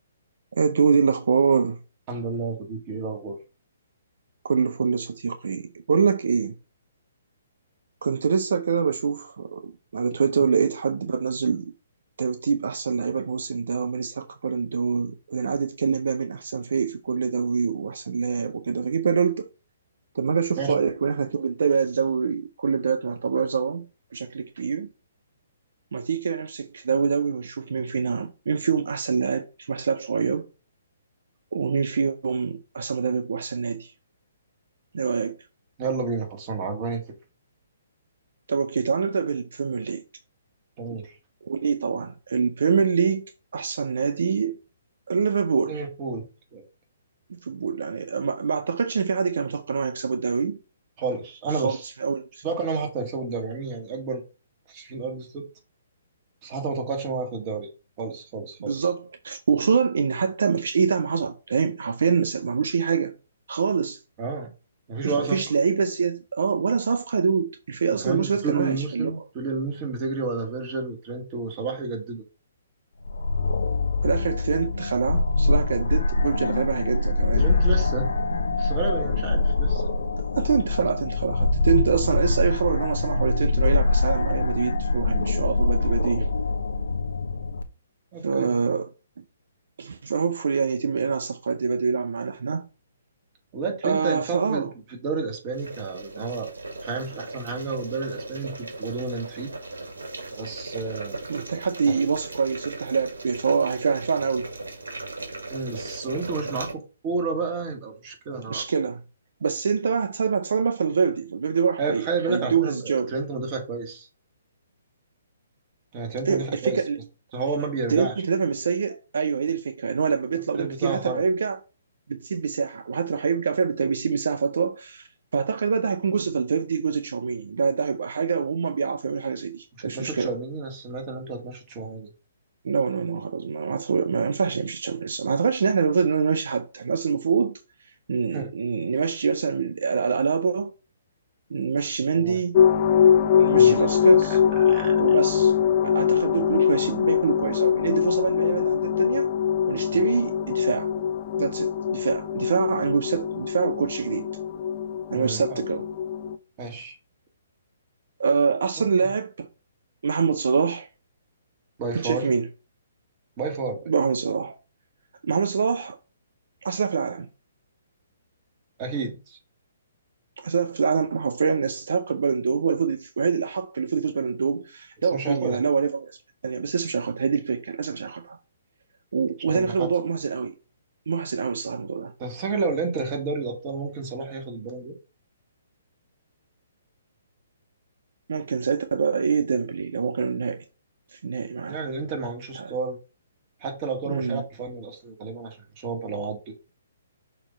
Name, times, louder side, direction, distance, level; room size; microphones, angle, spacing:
voice 1, 0.5-1.8 4.4-6.5 8.0-11.7 12.2-19.5 20.1-23.8 24.1-24.9 25.9-30.5 31.5-33.9 34.9-35.4 38.5-40.0 41.4-43.3 43.5-44.6 45.1-45.8 47.3-50.6 51.5-52.4 58.6-63.1 63.5-64.0 65.0-69.1 74.0-77.5 80.4-86.3 88.2-88.9 89.8-92.6 93.8-94.7 101.3-104.5 108.5-109.0 109.4-113.1 116.3-117.0 117.9-121.6 122.1-130.3 132.6-137.6 138.1-140.7 141.5-142.6 143.4-144.4 144.9-145.5 145.8-149.3 149.7-150.9 151.4-154.3 155.1-155.9 158.2-159.5 160.0-160.9 161.9-162.5 163.9-164.6 165.2-166.0 166.6-167.3 170.4-176.1 176.4-178.4 179.1-180.5 181.1-182.1 188.3-190.6 191.1-191.8 192.6-192.7 194.1-194.4, right 5 dB, 70° right, 0.6 m, -25 dB
voice 2, 2.1-3.4 20.6-20.7 35.8-37.0 40.8-41.1 45.7-46.3 46.5-46.6 51.0-51.8 52.4-54.2 54.7-55.5 56.4-57.7 58.0-58.9 64.2-64.5 64.9-65.4 68.0-72.2 77.4-78.1 78.6-79.8 85.8-85.9 88.1-88.5 93.5-96.5 96.8-99.5 100.4-101.2 105.5-108.6 111.8-114.1 115.9-116.8 117.3-118.1 120.5-121.2 129.8-132.1 138.3-138.5 142.1-142.4 143.5-144.0 144.6-145.2 155.1-155.6 156.6-157.0 159.0-159.1 161.8-162.3 163.4-163.9 168.8-169.4 175.1-175.6 179.5-179.9 182.2-184.9 191.7-193.0 193.6-196.5, right 4 dB, 30° right, 2.0 m, -31 dB
sound 1, 73.0-87.6, left 3 dB, 80° left, 1.0 m, -24 dB
boiling pot, 95.5-106.7, right 2 dB, 90° right, 1.6 m, -38 dB
sound 2, 142.5-156.3, left 8 dB, 35° left, 0.7 m, -22 dB
6.6 x 3.0 x 5.4 m
hypercardioid pair, 145°, 0 cm